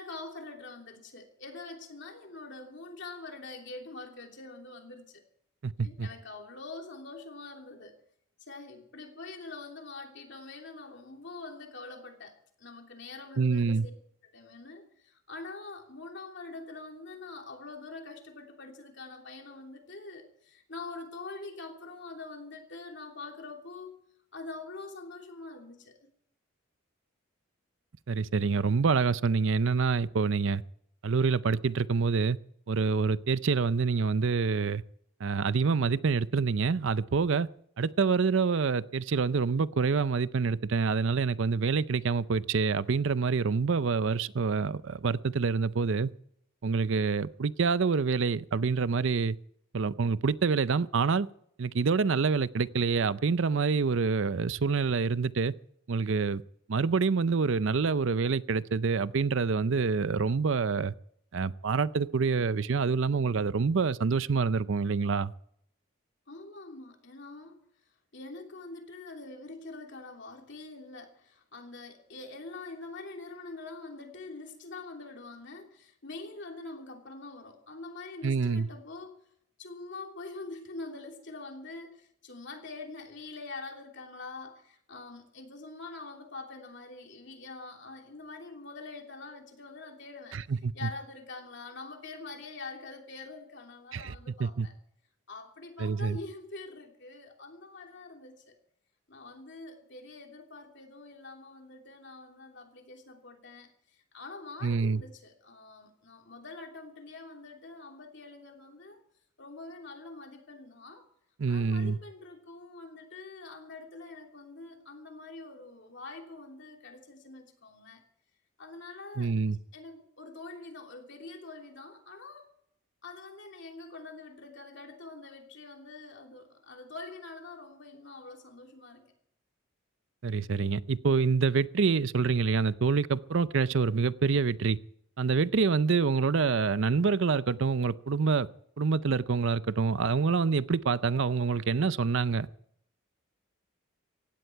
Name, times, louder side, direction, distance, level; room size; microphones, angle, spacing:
voice 1, 0.0-5.2 5.8-8.0 8.4-12.3 12.6-13.9 14.3-24.0 24.3-25.9 66.3-67.6 68.1-79.2 79.6-90.4 90.7-94.7 95.3-98.5 99.1-103.7 104.1-109.0 109.4-111.1 111.5-118.0 118.6-119.3 119.7-122.5 123.0-129.1, left 3 dB, 55° left, 3.1 m, -45 dB
voice 2, 5.6-6.1 13.4-13.9 28.1-30.6 31.0-32.4 32.7-34.8 35.2-37.5 37.8-46.1 46.6-49.4 49.7-51.3 51.6-55.5 55.9-56.4 56.7-60.9 61.3-65.3 78.2-78.7 90.3-90.7 93.9-94.7 95.8-96.2 104.6-105.0 111.4-112.0 119.2-119.6 130.2-134.8 135.2-138.5 138.8-142.5, right 5 dB, 60° right, 0.5 m, -27 dB
18.0 x 16.0 x 4.6 m
head